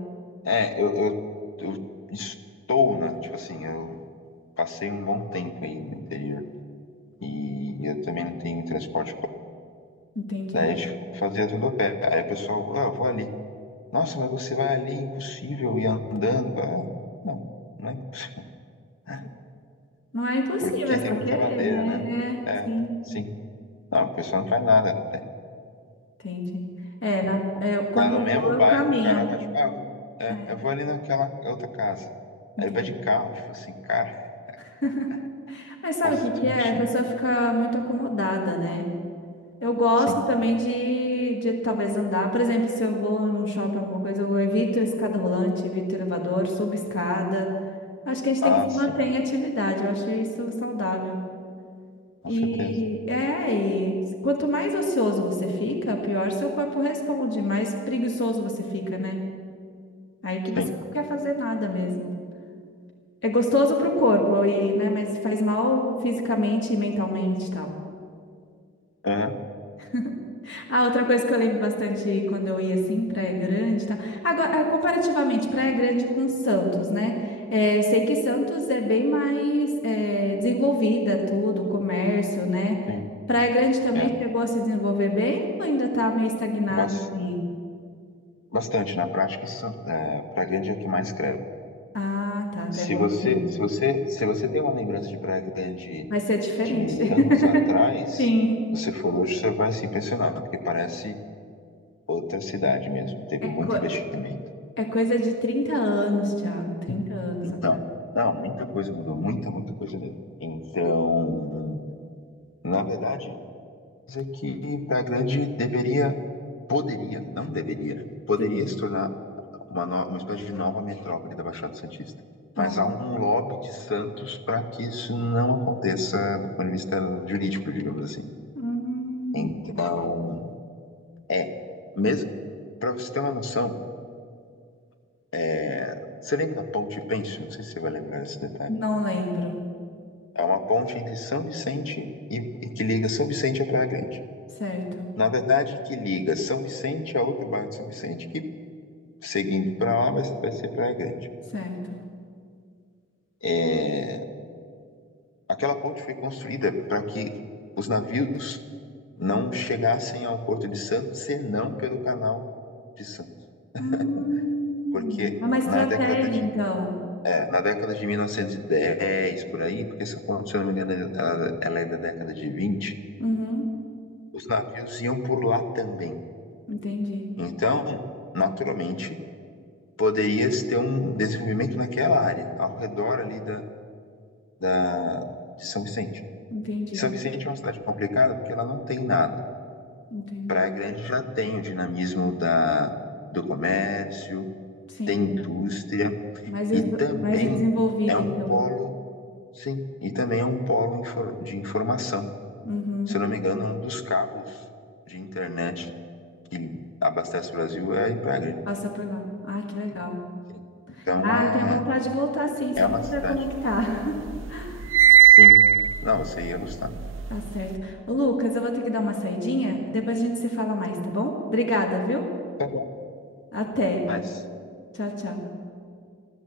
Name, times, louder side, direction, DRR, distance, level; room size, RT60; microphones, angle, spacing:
voice 1, 0.4-1.1 1.6-1.8 2.1-2.3 2.7-4.0 4.6-6.4 7.2-9.1 10.5-13.3 13.9-16.9 17.2-17.4 17.8-18.4 19.1-19.2 20.6-22.0 22.4-22.7 23.1-23.3 23.9-25.2 28.0-29.9 30.2-32.1 32.6-34.2 34.5-34.6 36.0-36.1 36.4-36.8 40.1-40.2 48.4-49.0 52.2-52.8 60.6-60.7 69.0-69.3 82.9-83.0 83.9-84.1 86.7-87.0 88.5-91.4 92.7-96.1 96.7-98.2 98.7-101.2 102.1-104.4 106.9-107.1 107.4-107.8 108.1-111.8 112.6-113.3 114.1-116.2 116.7-119.1 119.7-122.1 122.6-128.3 129.3-130.5 131.3-131.5 131.9-132.2 132.8-133.8 135.3-138.7 140.3-144.2 145.2-148.4 149.2-151.2 153.4-154.2 155.5-157.3 157.8-158.6 159.2-162.4 163.0-163.3 163.7-164.1 164.9-165.3 165.7-166.5 167.2-172.9 174.3-176.2 177.4-178.0 178.3-179.2 180.0-183.6 184.6-185.3 185.6-186.1 186.9-189.4 190.5-193.0 193.3-194.5 195.1-196.2 196.7-197.7 198.1-198.9 199.6-202.3 203.1-204.6 205.1-205.9 206.5-208.6 211.1-211.8 212.8-213.4 215.3-215.6 216.0-216.9 222.6-222.9 224.1-224.2, left 3 dB, 85° left, 8 dB, 1.0 m, -26 dB
voice 2, 10.1-10.7 20.1-22.9 26.2-26.6 27.0-29.3 30.3-30.5 32.6-32.9 34.6-35.1 35.5-38.9 39.6-47.5 48.0-51.2 52.3-59.2 60.2-60.6 60.9-62.1 63.2-67.7 69.8-70.1 70.4-82.9 83.3-87.4 91.9-93.4 96.1-97.6 98.2-98.6 103.4-103.8 104.8-107.6 118.5-118.6 122.6-122.8 128.5-129.5 138.7-139.6 144.6-145.1 151.5-152.0 163.8-166.9 173.2-173.7 176.7-177.3 186.5-187.1 190.1-190.6 194.9-195.2 196.5-198.5 202.6-203.2 208.7-210.2 211.2-214.2 214.5-214.8 217.3-222.3 223.5-224.0 224.9-225.4, left 1 dB, 60° left, 3 dB, 1.6 m, -25 dB
sound 1, 212.9-214.0 214.3-217.7, right 11 dB, 75° right, 0.6 m, -16 dB
14.0 x 13.5 x 7.8 m, 2.2 s
head